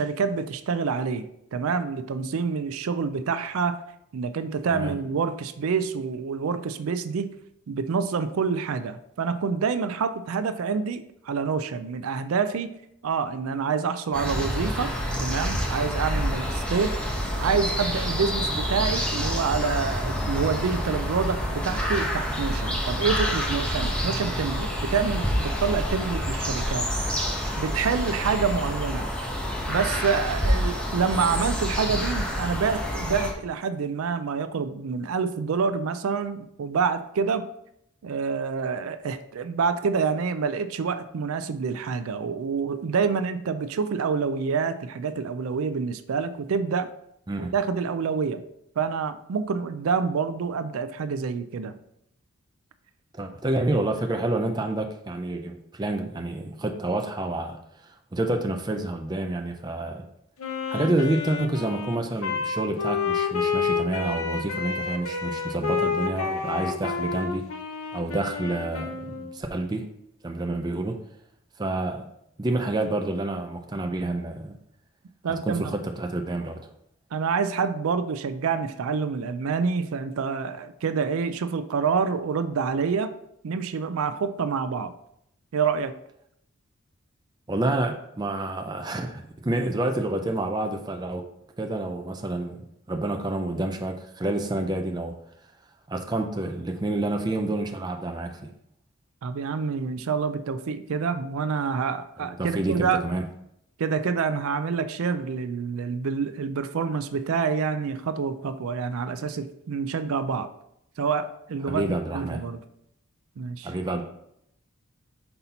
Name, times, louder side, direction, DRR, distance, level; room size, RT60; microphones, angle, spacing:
voice 1, 0.0-3.8 4.1-7.3 7.7-12.8 13.0-26.9 27.6-29.1 29.7-37.5 38.0-46.9 47.4-48.4 48.8-51.7 75.2-75.7 77.1-83.1 83.4-84.9 85.5-85.9 99.2-103.0 103.8-110.5 111.0-111.8 112.1-112.6 113.4-113.7, right 5 dB, 85° right, 12 dB, 0.4 m, -27 dB
sound 1, 14.1-33.3, equal, 5° left, 0.9 m, -28 dB
voice 2, 53.1-60.1 60.7-67.5 67.9-69.9 70.2-71.0 71.6-72.0 72.4-74.6 75.5-76.7 87.5-91.2 91.6-95.2 95.9-98.5 102.2-103.2 111.7-112.5 113.6-114.0, right 2 dB, 20° right, 4 dB, 0.4 m, -28 dB
Wind instrument woodwind instrument, 60.4-69.4, left 5 dB, 85° left, 0.8 m, -29 dB
5.5 x 4.2 x 4.1 m, 0.76 s
head